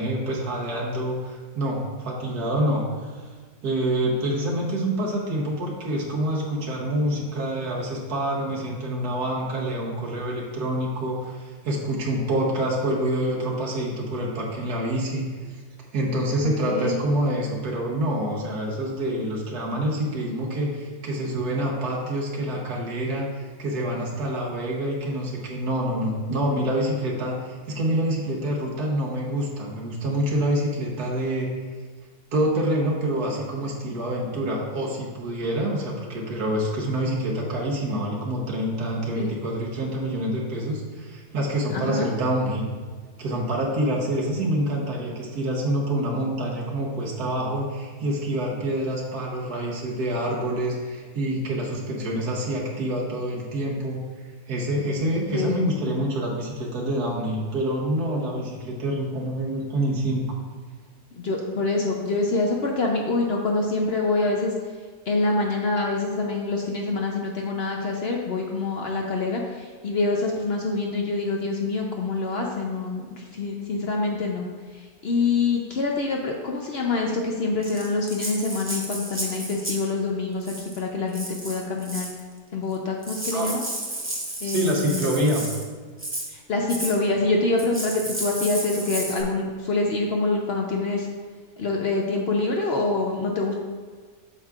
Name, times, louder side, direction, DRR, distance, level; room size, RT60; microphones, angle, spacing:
voice 1, 0.0-2.9 3.6-15.2 15.9-31.5 32.3-42.7 43.2-54.0 54.5-60.3 83.3-83.5 84.4-85.5, right 1 dB, 75° right, -3 dB, 1.5 m, -26 dB
voice 2, 16.6-17.0 39.2-39.3 41.7-42.1 55.3-55.6 61.2-64.5 65.1-74.5 75.0-82.1 82.5-83.6 84.4-85.1 86.3-91.1 91.6-93.6, left 3 dB, 60° left, 0 dB, 0.7 m, -25 dB
Rattle (instrument), 77.6-79.9 80.4-80.8 81.1-82.2 82.7-82.8 83.0-85.7 86.0-86.3 86.7-87.0 87.6-89.2, right 1 dB, 15° right, 0.5 m, -33 dB
8.0 x 6.4 x 2.4 m, 1.6 s
omnidirectional pair, 1.6 m